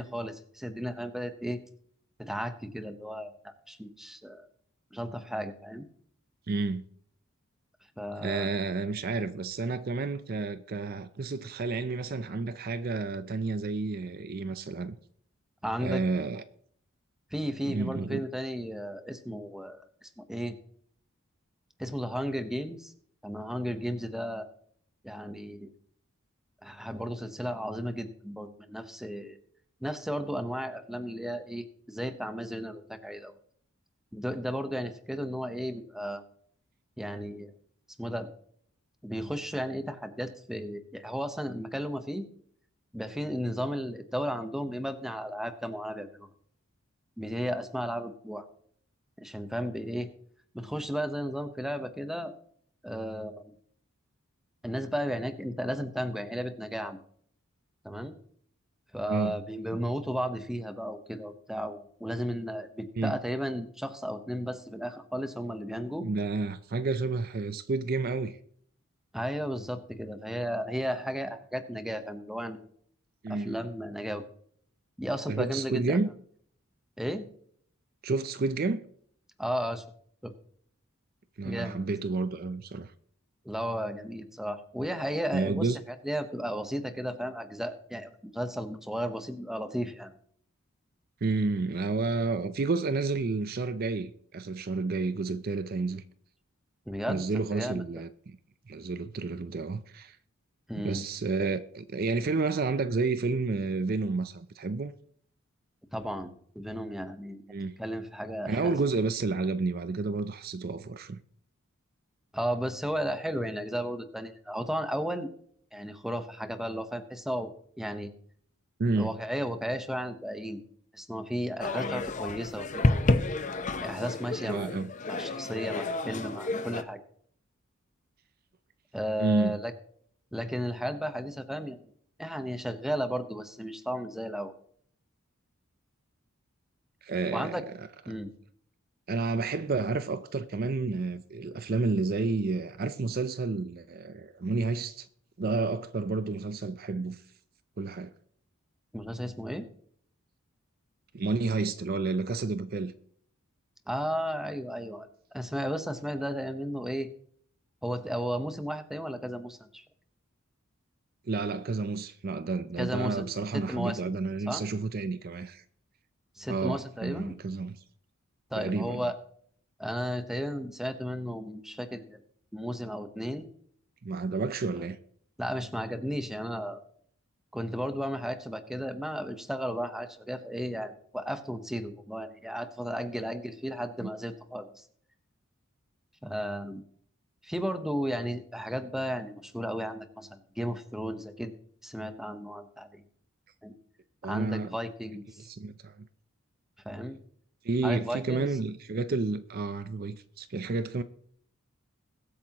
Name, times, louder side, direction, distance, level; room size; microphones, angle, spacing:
voice 1, 0.0-1.6 2.2-4.5 4.9-5.9 8.0-8.5 15.6-16.0 17.3-20.6 21.8-22.9 23.2-24.5 25.0-25.7 26.6-29.4 29.8-33.3 34.1-36.2 37.0-37.5 38.0-38.3 39.0-42.2 42.9-46.3 47.2-48.4 49.2-50.1 50.5-52.3 52.8-53.5 54.6-57.0 57.8-58.1 58.9-66.1 69.1-72.6 73.3-74.2 75.0-76.0 77.0-77.2 79.4-79.8 80.2-80.3 81.4-81.8 83.4-85.7 86.0-90.1 96.9-97.8 100.7-101.0 105.9-107.4 107.8-108.7 112.3-115.3 115.7-117.5 117.8-118.1 119.0-120.6 120.9-122.9 123.8-127.0 128.9-129.7 130.3-131.8 132.2-134.5 137.3-137.6 138.1-138.3 148.9-149.7 153.9-155.1 155.3-157.1 157.8-159.8 162.8-163.3 163.5-164.2 164.5-164.6 166.4-167.3 168.5-169.1 169.8-172.2 172.5-173.5 175.4-176.8 177.5-184.8 186.2-186.8 187.4-191.5 191.8-193.0 193.6-193.7 194.2-195.5 196.8-197.2 197.8-198.5, equal, ahead, 0.9 m, -34 dB
voice 2, 6.5-6.8 8.2-15.0 15.8-16.4 17.6-18.2 59.1-59.3 63.0-63.2 66.0-68.4 73.2-73.6 75.3-76.1 78.0-78.8 81.4-82.9 85.3-85.8 91.2-96.0 97.1-98.4 98.7-100.2 100.8-104.9 107.5-107.7 108.5-111.2 118.8-119.1 124.5-124.9 129.2-129.6 137.0-137.6 139.1-145.1 145.4-147.2 147.8-148.1 151.1-152.9 161.3-165.6 166.5-167.8 168.6-169.1 174.0-175.0 184.0-184.1 194.2-194.7 195.4-196.1 197.6-201.0, right 3 dB, 45° right, 0.5 m, -30 dB
sound 1, 121.6-126.8, left 2 dB, 35° left, 0.7 m, -30 dB
21.5 x 8.6 x 2.9 m
head